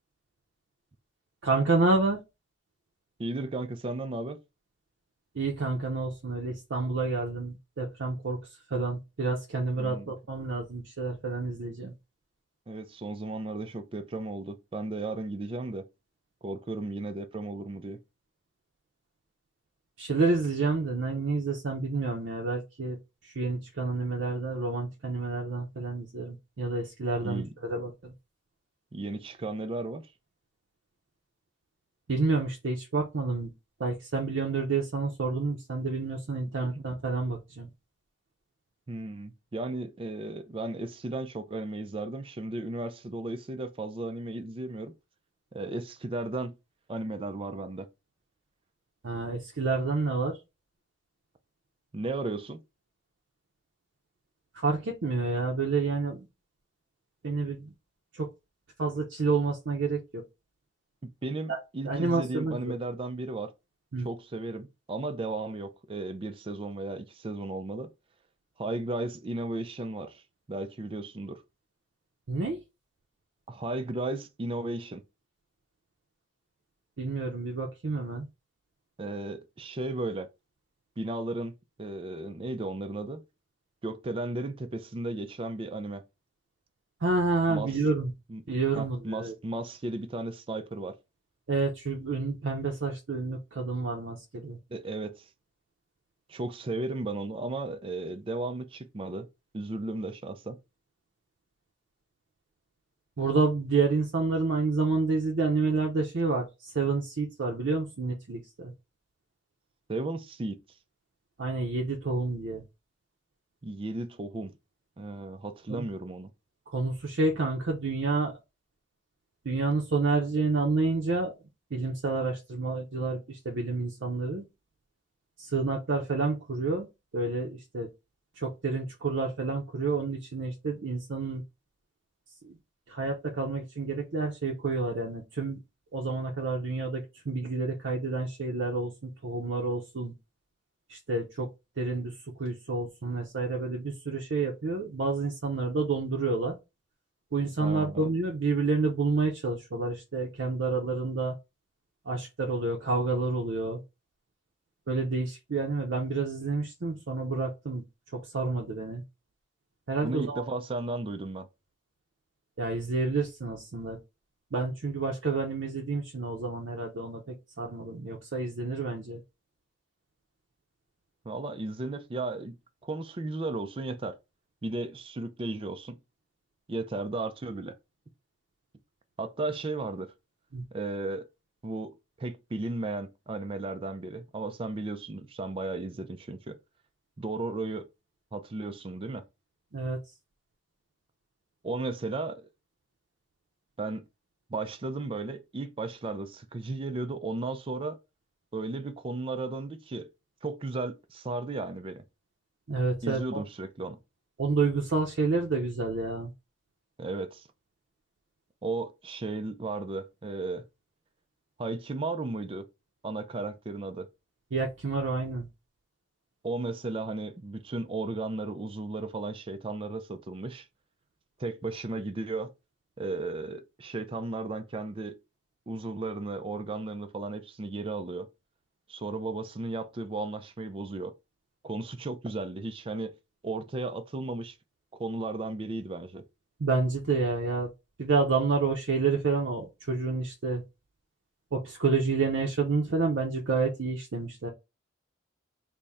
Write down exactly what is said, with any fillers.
Kanka ne haber? İyidir kanka, senden ne haber? İyi kanka ne olsun öyle İstanbul'a geldim. Deprem korkusu falan. Biraz kendimi Hmm. rahatlatmam lazım. Bir şeyler falan izleyeceğim. Evet, son zamanlarda çok deprem oldu. Ben de yarın gideceğim de korkuyorum yine deprem olur mu diye. Bir şeyler izleyeceğim de ne, ne izlesem bilmiyorum ya. Belki şu yeni çıkan animelerden, romantik animelerden falan izlerim. Ya da eskilerden bir İyi, şeylere bakarım. yeni çıkan neler var? Bilmiyorum işte hiç bakmadım. Belki sen biliyordur diye sana sordum. Sen de bilmiyorsan internetten falan bakacağım. Hmm. Yani e, ben eskiden çok anime izlerdim. Şimdi üniversite dolayısıyla fazla anime izleyemiyorum. E, eskilerden animeler var bende. Ha, eskilerden ne var? Ne arıyorsun? Fark etmiyor ya. Böyle yani beni bir, çok fazla çile olmasına gerek yok. Benim ilk izlediğim Animasyonu güzel. animelerden biri var. Hı. Çok severim ama devamı yok. E, bir sezon veya iki sezon olmalı. High Rise Innovation var. Belki biliyorsundur. Ne? High Rise Innovation. Bilmiyorum bir bakayım hemen. Ee, şey böyle binaların e, neydi onların adı? Gökdelenlerin tepesinde geçen bir anime. Ha ha ha Mas, biliyorum. m- Biliyorum ha, bunu mas, evet. maskeli bir tane sniper var. Evet şu ün, pembe saçlı ünlü kadın var maskeli. E, evet. Çok severim ben onu ama e, devamı çıkmadı. Üzüldüm de şahsen. Burada diğer insanların aynı zamanda izlediği animelerde şey var. Seven Seeds var biliyor musun Netflix'te? Seven Seed. Aynen yedi tohum diye. Yedi tohum. Ee, hatırlamıyorum onu. Konusu şey kanka dünya dünyanın sona ereceğini anlayınca bilimsel araştırmacılar işte bilim insanları sığınaklar falan kuruyor. Böyle işte çok derin çukurlar falan kuruyor. Onun içine işte insanın hayatta kalmak için gerekli her şeyi koyuyorlar yani. Tüm o zamana kadar dünyadaki tüm bilgileri kaydeden şeyler olsun, tohumlar olsun, işte çok derin bir su kuyusu olsun vesaire böyle bir sürü şey yapıyor. Bazı insanları da donduruyorlar. Bu insanlar Ha, donuyor, birbirlerini bulmaya çalışıyorlar. İşte kendi aralarında aşklar oluyor, kavgalar oluyor. Böyle değişik bir anime. Ben biraz izlemiştim sonra bıraktım. Çok sarmadı beni. Herhalde bunu o ilk zaman defa senden duydum ben. ya izleyebilirsin aslında. Ben çünkü başka bir anime izlediğim için o zaman herhalde ona pek sarmadım. Yoksa izlenir bence. Valla izlenir. Ya konusu güzel olsun yeter. Bir de sürükleyici olsun. Yeter de artıyor bile. Hatta şey vardır. Ee, bu pek bilinmeyen animelerden biri. Ama sen biliyorsundur. Sen bayağı izledin çünkü. Dororo'yu hatırlıyorsun değil mi? Evet. O mesela ben başladım böyle. İlk başlarda sıkıcı geliyordu. Ondan sonra öyle bir konulara döndü ki çok güzel sardı yani beni. Evet, evet. İzliyordum O, sürekli onu. onun duygusal şeyleri de güzel ya. Evet. O şey vardı. E, Haikimaru muydu ana karakterin adı? Yakimaru aynı. O mesela hani bütün organları, uzuvları falan şeytanlara satılmış. Tek başına gidiyor. Ee, şeytanlardan kendi uzuvlarını, organlarını falan hepsini geri alıyor. Sonra babasının yaptığı bu anlaşmayı bozuyor. Konusu çok güzeldi. Hiç hani ortaya atılmamış konulardan biriydi bence. Bence de ya ya. Bir de adamlar o şeyleri falan o çocuğun işte o psikolojiyle ne yaşadığını falan bence gayet iyi işlemişler.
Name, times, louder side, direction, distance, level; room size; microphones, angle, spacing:
voice 1, 1.4-2.2 5.4-8.4 8.7-11.9 20.0-23.0 23.2-28.1 32.1-33.5 33.8-37.7 49.0-50.3 54.6-56.3 57.2-57.7 58.1-58.3 58.8-60.2 61.5-61.6 61.8-62.8 63.9-64.1 72.3-72.6 77.0-78.3 87.0-88.1 88.5-89.3 91.5-94.6 103.2-108.7 111.4-112.6 115.7-115.9 116.7-118.3 119.5-121.3 121.7-124.4 125.4-126.9 127.1-127.9 128.4-131.4 132.4-132.5 132.9-135.6 135.9-140.1 140.9-141.5 141.8-142.1 142.4-146.5 147.3-151.3 152.1-153.8 154.9-157.8 158.1-159.0 159.9-160.4 162.6-164.0 164.5-167.2 167.6-169.2 180.5-180.6 189.7-190.0 202.7-203.4 204.4-206.3 214.5-215.5 236.6-237.7 238.0-240.6 241.5-244.5, right 3 dB, 75° right, 0.6 m, -29 dB
voice 2, 3.2-4.4 9.8-10.1 12.7-15.9 16.4-18.0 27.2-27.5 28.9-30.1 36.7-36.9 38.9-44.9 45.5-46.5 46.9-47.9 51.9-52.6 61.0-63.5 64.0-67.9 68.6-70.2 70.5-71.4 73.5-75.0 79.0-80.3 81.0-81.5 81.8-83.2 83.8-86.0 87.5-87.8 88.3-88.4 88.8-91.0 94.7-95.2 96.3-99.3 99.5-100.6 109.9-110.6 113.6-114.5 115.0-116.3 147.6-148.1 160.0-161.5 171.3-172.6 172.8-174.2 174.6-176.0 176.7-177.7 179.2-180.1 180.7-181.3 181.6-186.6 187.2-187.9 188.3-189.2 191.6-192.5 193.8-194.0 194.5-198.0 198.5-200.1 200.4-202.0 203.0-204.0 207.0-207.5 208.6-210.6 211.6-212.7 213.0-214.1 216.4-220.7 221.4-222.5 223.0-225.2 225.7-228.3 228.9-231.1 231.6-233.1 233.4-234.6 235.0-236.2, right 2 dB, 30° right, 0.4 m, -35 dB
3.5 x 2.1 x 4.0 m
head